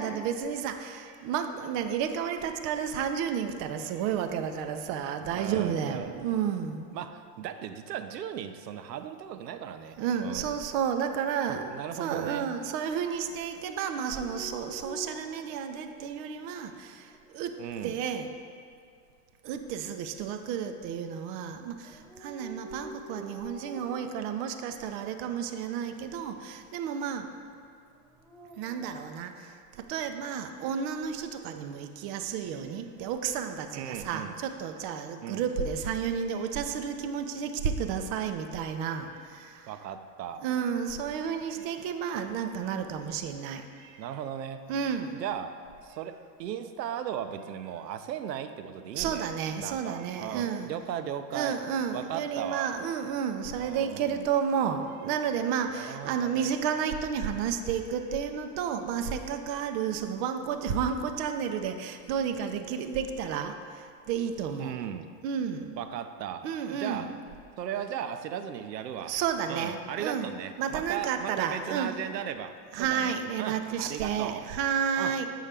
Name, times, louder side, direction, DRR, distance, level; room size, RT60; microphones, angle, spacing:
voice 1, 0.0-6.9 10.0-17.6 17.8-18.3 19.4-27.3 28.6-39.7 40.4-44.0 44.7-45.2 48.9-50.7 51.3-64.7 65.2-65.8 66.4-67.1 69.0-70.3 70.6-71.9 72.7-75.3, right 7 dB, 35° right, 7 dB, 0.4 m, -31 dB
voice 2, 5.3-6.2 6.9-10.0 10.2-10.5 11.7-12.5 17.6-18.0 33.7-34.4 35.2-35.5 39.7-40.4 44.0-44.7 45.1-49.3 49.6-51.6 51.9-52.7 53.6-54.3 55.7-56.5 64.6-65.1 65.8-66.5 66.7-67.1 67.6-69.2 69.5-74.5 75.0-75.2, right 9 dB, 85° right, 9 dB, 0.6 m, -37 dB
Dog, 14.1-16.3 16.9-17.7 21.8-24.1 24.9-25.4 27.9-29.2, right 1 dB, 5° left, 1.3 m, -47 dB
7.5 x 5.4 x 3.4 m, 2.3 s
hypercardioid pair, 95°, 48 cm